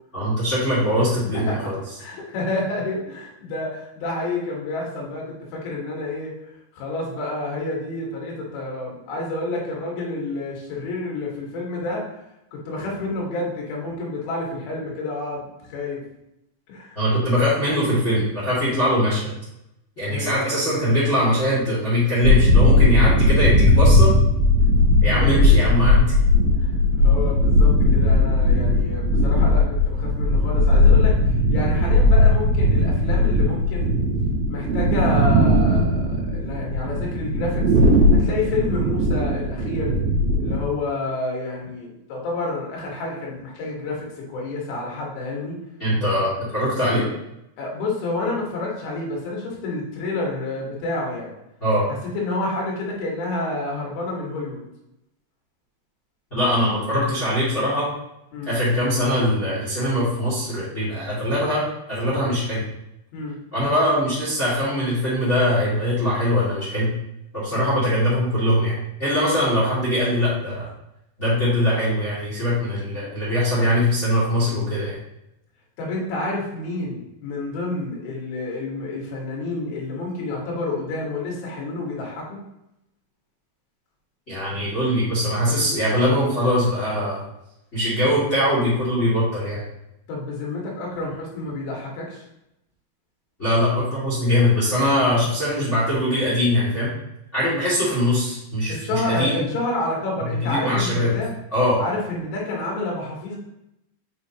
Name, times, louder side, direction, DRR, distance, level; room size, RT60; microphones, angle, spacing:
voice 1, 0.1-1.7 16.9-19.2 20.0-24.1 25.0-26.2 45.8-47.0 51.6-51.9 56.3-57.9 58.4-62.6 63.5-66.9 67.3-70.7 71.2-74.9 84.3-87.2 87.7-89.6 93.4-96.9 97.3-99.4 100.4-101.1 101.5-101.8, left 1 dB, 35° left, -8 dB, 1.1 m, -22 dB
voice 2, 1.3-1.7 2.0-6.3 6.7-12.2 12.5-16.0 16.7-17.0 20.0-20.4 25.1-25.5 26.6-33.9 34.5-37.7 38.1-39.9 40.4-45.6 46.1-46.2 47.6-51.3 52.1-54.6 58.3-58.5 63.1-63.4 67.5-67.7 75.8-82.4 90.1-92.2 98.7-101.3 101.8-103.4, left 2 dB, 80° left, -2 dB, 4.0 m, -29 dB
sound 1, 22.2-40.7, left 1 dB, 70° right, 2.3 m, -18 dB
6.7 x 6.1 x 2.8 m, 0.86 s
omnidirectional pair, 5.4 m